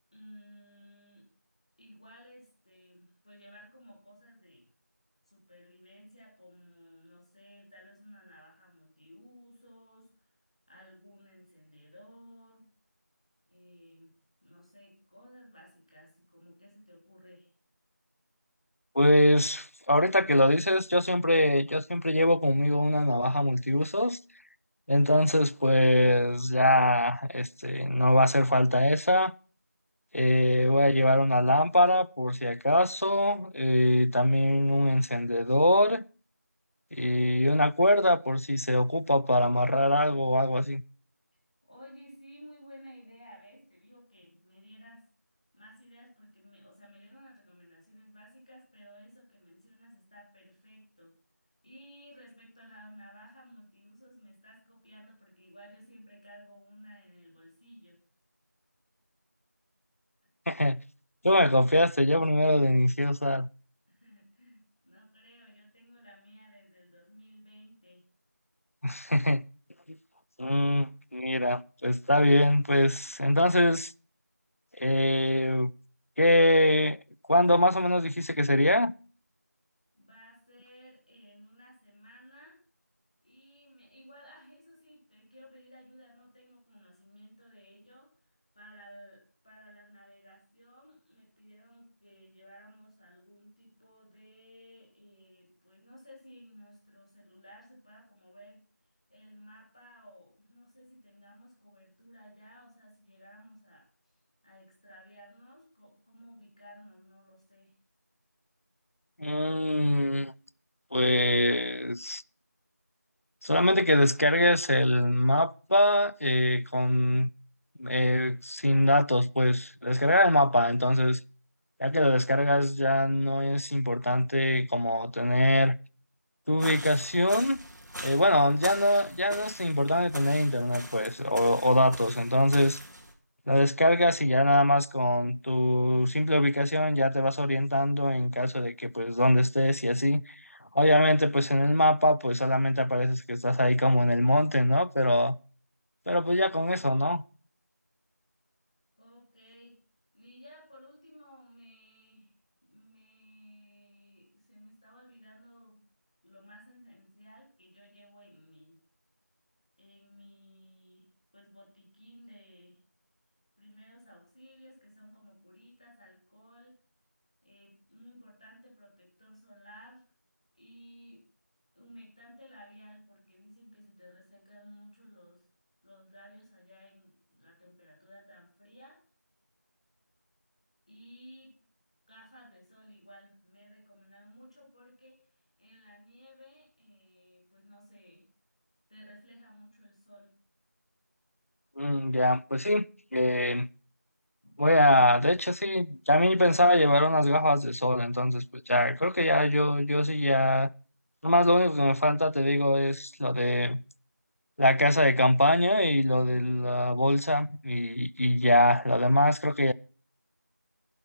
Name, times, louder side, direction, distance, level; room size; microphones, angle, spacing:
voice 1, 0.1-1.2 1.8-4.7 5.3-10.1 10.7-12.6 13.5-14.1 14.4-17.5 41.7-45.1 45.5-51.2 51.6-58.0 63.9-68.0 79.9-82.6 83.2-88.1 88.5-98.6 99.1-104.2 104.4-107.7 149.0-149.8 150.1-152.3 152.6-155.8 156.2-158.8 159.8-161.1 161.3-162.8 163.6-166.7 167.4-170.0 170.5-171.3 171.7-175.4 175.8-179.0 180.9-181.5 182.1-185.3 185.6-188.3 188.9-190.3 194.4-194.6, equal, 20° left, 3.6 m, -55 dB
voice 2, 19.0-24.2 24.9-29.3 30.1-36.1 36.9-40.8 60.5-60.8 61.2-63.5 68.8-69.4 69.9-70.0 70.4-73.9 74.8-75.7 76.2-77.0 77.3-78.9 109.2-110.3 110.9-112.2 113.4-117.3 117.8-121.2 121.8-125.8 126.5-127.6 128.0-132.8 133.5-140.3 140.7-145.4 146.1-147.2 191.8-192.9 193.1-193.7 194.6-200.7 201.2-203.8 204.6-209.7, left 1 dB, 50° left, 0.5 m, -23 dB
sound 1, 126.6-133.1, equal, 85° right, 3.4 m, -43 dB
11.5 x 7.3 x 6.1 m
figure-of-eight pair, 180°, 9 cm